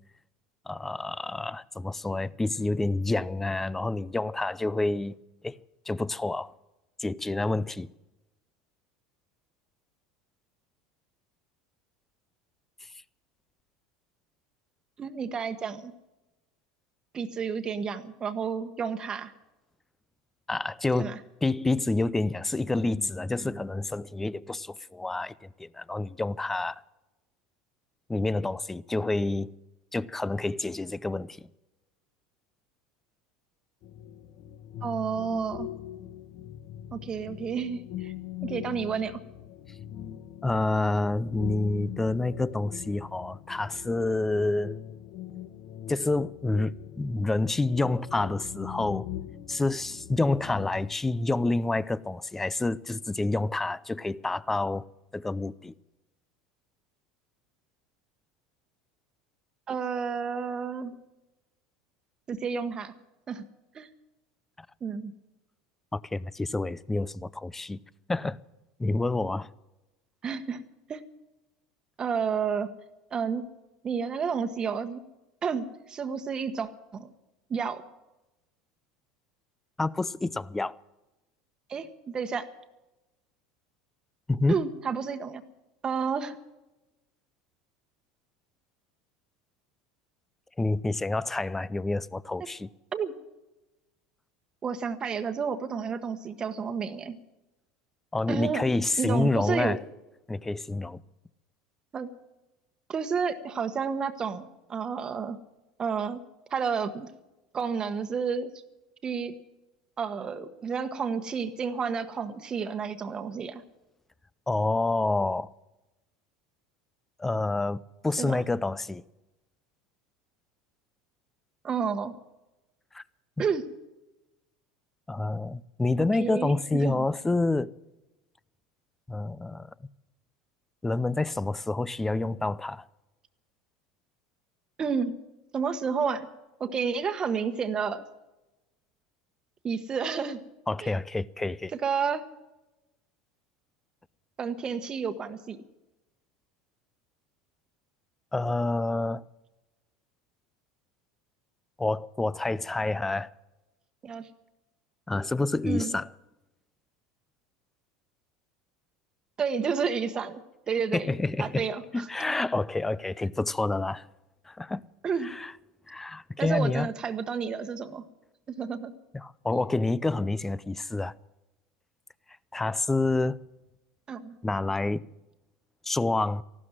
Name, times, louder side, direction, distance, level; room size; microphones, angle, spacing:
voice 1, 0.7-5.2 5.4-5.6 5.9-6.5 7.0-7.9 12.8-12.9 20.5-25.3 25.6-26.8 28.1-29.5 29.9-31.5 40.4-44.8 45.9-49.1 49.5-54.8 55.1-55.7 65.9-67.8 68.1-68.4 68.8-69.5 79.8-80.8 84.3-84.6 90.6-92.7 98.1-99.8 100.3-101.0 114.5-115.5 117.2-119.0 122.9-123.0 125.1-127.7 129.1-129.7 130.8-132.8 140.7-141.7 148.3-149.2 151.8-153.3 155.1-156.1 160.9-161.7 161.9-164.1 164.5-164.8 165.2-165.5 165.9-166.9 169.1-171.1 172.5-173.4 174.4-175.0 175.8-176.4, left 2 dB, 10° left, 0.5 m, -28 dB
voice 2, 15.0-15.9 17.1-19.3 21.0-21.2 34.8-35.7 36.9-38.1 38.4-39.2 59.7-61.0 62.3-62.9 63.3-63.4 63.7-63.9 64.8-65.1 70.2-70.6 70.9-71.0 72.0-72.7 73.1-73.4 73.8-75.0 75.4-77.1 77.5-77.8 81.7-82.5 84.5-85.4 85.8-86.4 92.9-93.1 94.6-97.2 98.3-98.6 99.0-99.8 101.9-102.1 102.9-105.4 105.8-106.2 106.5-107.1 107.5-108.5 109.0-109.3 110.0-113.6 118.2-118.4 121.6-122.1 123.4-123.6 126.0-127.0 134.8-135.1 135.5-136.3 136.6-138.0 139.6-140.4 140.8-140.9 141.8-142.2 144.4-145.6 154.0-154.3 155.7-156.0 159.4-160.4 160.7-161.1 161.4-162.1 165.0-165.3 166.4-168.0 168.5-168.9 169.5-169.6 174.1-174.4, right 6 dB, 30° right, 1.2 m, -30 dB
fish dreams, 33.8-50.9, left 12 dB, 60° left, 1.1 m, -41 dB
14.5 x 12.5 x 7.5 m
hypercardioid pair, 90°, 3 cm